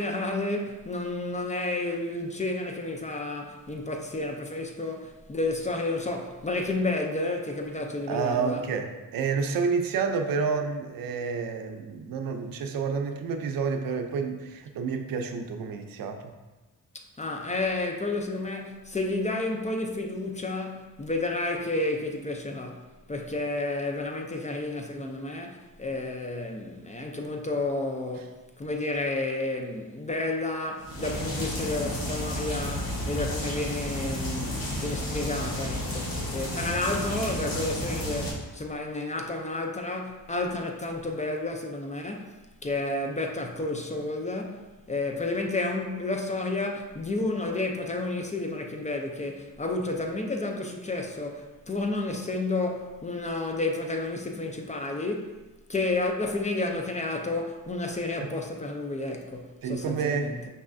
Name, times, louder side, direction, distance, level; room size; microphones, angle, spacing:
voice 1, 0.0-8.6 16.9-42.4 42.6-55.4 55.7-60.4, left 2 dB, 20° left, 0.4 m, -31 dB
voice 2, 8.1-16.3 58.2-58.3 59.6-60.3, right 5 dB, 80° right, 0.5 m, -29 dB
sound 1, 30.8-38.3, equal, 70° left, 1.2 m, -32 dB
5.4 x 3.1 x 2.5 m
wide cardioid pair, 115°, 35 cm